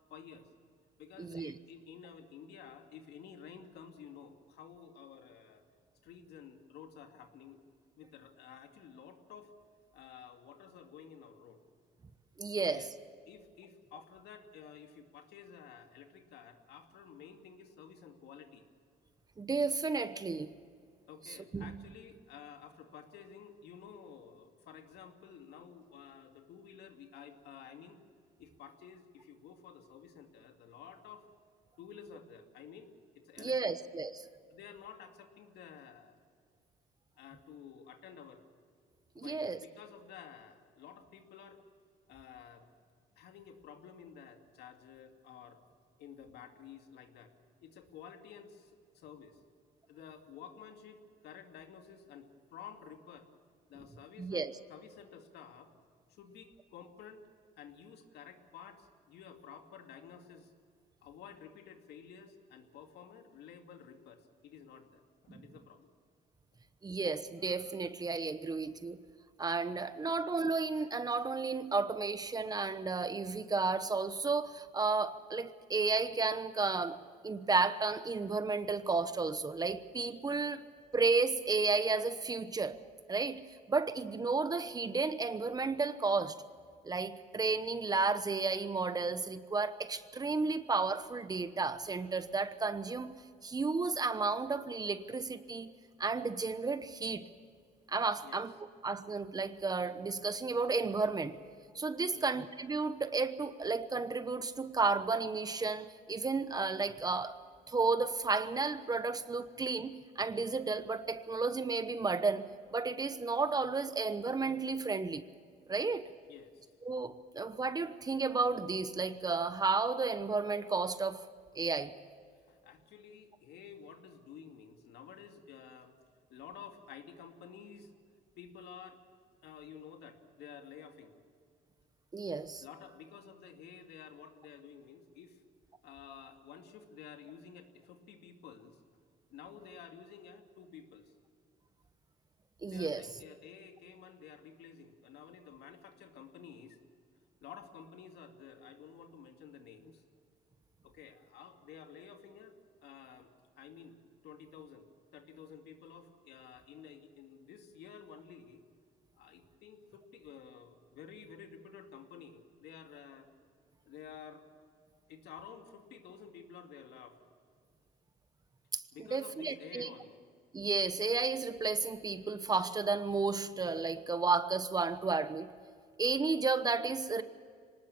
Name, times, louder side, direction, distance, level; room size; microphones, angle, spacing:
voice 1, 0.1-0.5 1.0-5.6 6.0-7.6 8.0-9.5 9.9-11.6 12.6-12.9 13.3-18.7 21.1-28.0 28.4-31.3 31.8-33.7 34.5-36.1 37.2-38.4 39.2-41.6 42.1-42.7 43.2-45.6 46.0-47.3 47.6-49.4 49.9-53.3 53.7-55.7 56.1-57.2 57.6-60.5 61.0-65.9 98.2-98.4 102.1-102.3 116.3-116.8 122.5-126.0 126.3-127.9 128.4-129.0 129.4-131.2 132.6-135.4 135.8-138.8 139.3-141.1 142.7-146.8 147.4-150.0 150.8-154.0 154.2-154.9 155.1-158.6 159.2-163.3 163.8-164.5 165.1-167.2 168.9-170.2, left 7 dB, 75° left, 2.4 m, -52 dB
voice 2, 1.2-1.5 12.4-12.9 19.4-20.5 21.5-21.8 33.4-34.1 39.2-39.6 54.2-54.5 65.3-65.4 66.8-69.0 69.4-77.0 77.2-80.6 80.9-82.8 83.1-83.4 83.7-86.4 86.8-93.1 93.4-95.7 96.0-97.3 97.9-98.5 98.8-101.4 101.7-107.4 107.7-115.2 115.7-116.1 116.9-121.3 121.5-121.9 132.1-132.6 142.6-143.1 168.7-168.8 169.1-169.9 170.5-175.5 176.0-177.2, right 4 dB, 20° right, 1.0 m, -32 dB
24.5 x 19.5 x 7.2 m
cardioid pair, 110°, 17 cm